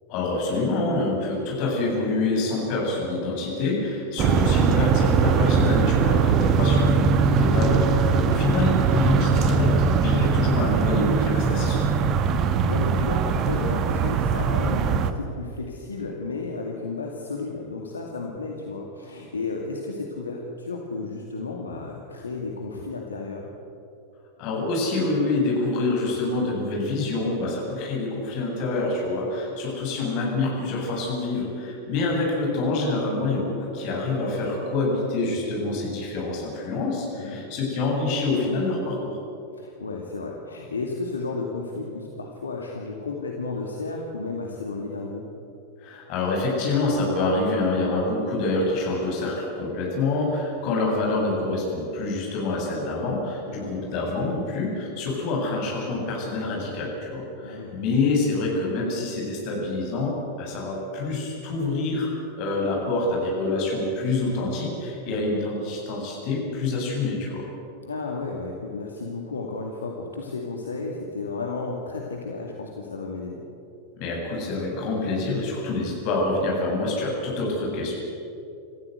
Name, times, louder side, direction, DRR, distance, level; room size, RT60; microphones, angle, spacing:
voice 1, 0.1-12.0 24.4-39.2 45.8-62.1 62.4-67.5 74.0-77.9, left 2 dB, 45° left, -2 dB, 7.8 m, -26 dB
sound 1, 4.2-15.1, right 5 dB, 35° right, 1.3 m, -21 dB
voice 2, 8.1-8.5 12.4-23.5 31.9-32.1 37.1-37.5 39.5-45.3 53.4-53.7 57.4-57.7 65.1-65.3 67.8-73.4, left 3 dB, 75° left, 0 dB, 2.3 m, -33 dB
28.0 x 15.0 x 8.2 m, 2.8 s
figure-of-eight pair, 90°, 0 cm